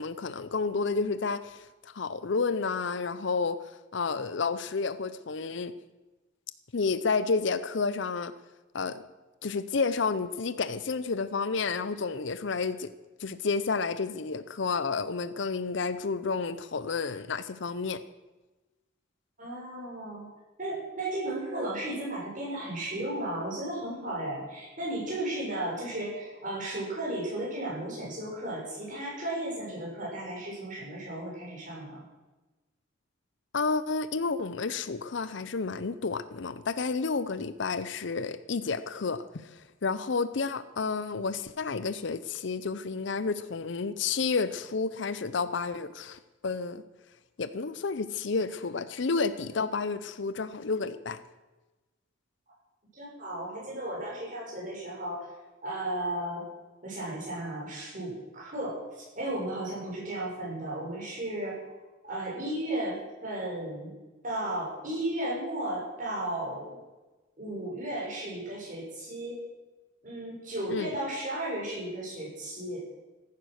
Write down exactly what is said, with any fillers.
我们可能更多的就是在讨论呐、然后呃，老师也会从你在这节课上，呃，就是介绍你自己感兴趣的方面，然后总结出来就就是接下来这几节课，呃我们更应该注重讨论哪些方面。哦，那那这门课老师已经把它变得很实用了，我觉得很好哎。那你正式的，就是呃，暑课里除了这两门选修课，其他专业性质的课大概是从什么时候会开始上呢？啊，因为我们暑课还是蛮短的嘛，大概六个礼拜是一节课，然后第二，嗯、我下一个学期就是应该是从七月初开始到八月初，呃，也不能算是七月初吧，是六月底到八月初，正好六个礼拜。真好，我还记得我当时上学的时候，呃，我想一下啊，暑课，哎，我们好像不是这样分的，我们是呃一月份到一月末到五月是一个学期，嗯，九月到嗯。十二月是一个学期，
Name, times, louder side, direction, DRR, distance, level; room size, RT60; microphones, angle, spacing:
voice 1, 0.0-5.7 6.7-8.3 8.7-9.0 9.4-12.9 13.2-18.0 33.5-46.8 47.4-51.2 70.7-70.9, left 4 dB, 60° left, 14 dB, 0.6 m, -31 dB
voice 2, 19.4-20.3 20.6-32.0 52.9-55.3 55.6-56.4 56.8-61.7 62.0-63.9 64.2-66.8 67.4-69.4 70.0-72.8, right 1 dB, 40° right, -5 dB, 6.4 m, -34 dB
15.0 x 9.5 x 6.4 m, 1.1 s
head